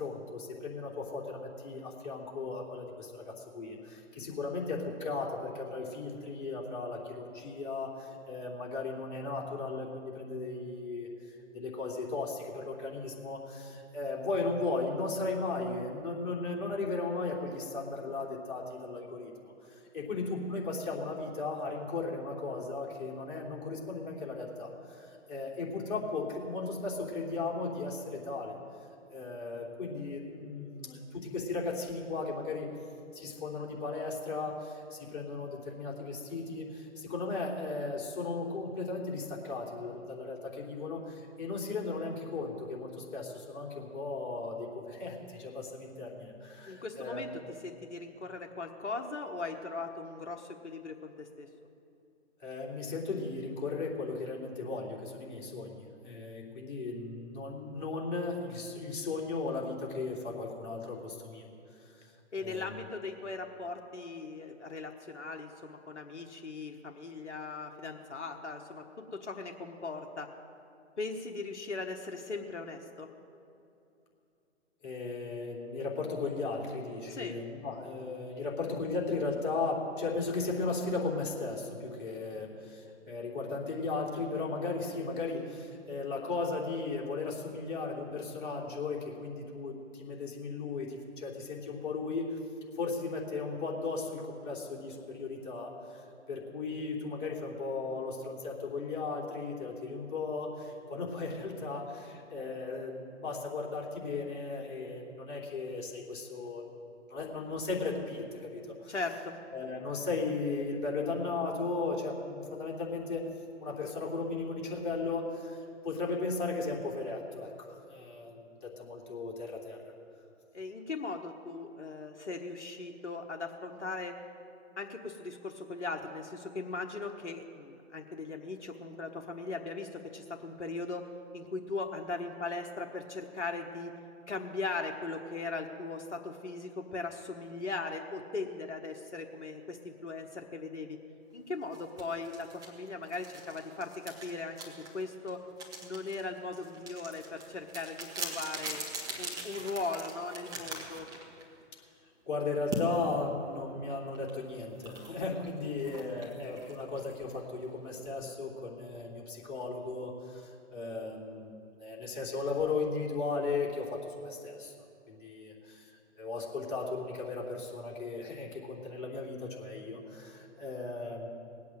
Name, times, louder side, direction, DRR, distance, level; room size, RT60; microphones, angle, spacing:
voice 1, 0.0-19.3 19.6-28.5 29.1-32.7 33.1-47.4 52.4-61.5 61.8-62.1 62.4-62.7 74.8-92.4 92.7-106.7 107.1-108.9 109.5-113.3 113.6-119.8 152.2-164.7 165.1-171.3, left 3 dB, 40° left, -3 dB, 3.3 m, -36 dB
voice 2, 46.7-47.3 47.6-51.5 62.3-70.3 71.0-73.1 77.1-77.4 108.9-109.4 120.5-124.2 124.8-131.1 131.3-133.9 134.3-141.0 141.3-144.6 144.9-145.4 145.8-148.8 149.2-151.1 155.6-155.8, left 3 dB, 65° left, 3 dB, 1.3 m, -39 dB
sound 1, 141.7-151.6 152.7-152.9 154.1-158.0, right 2 dB, 10° right, 1.4 m, -42 dB
19.5 x 8.4 x 7.7 m, 2.6 s
figure-of-eight pair, 135°, 37 cm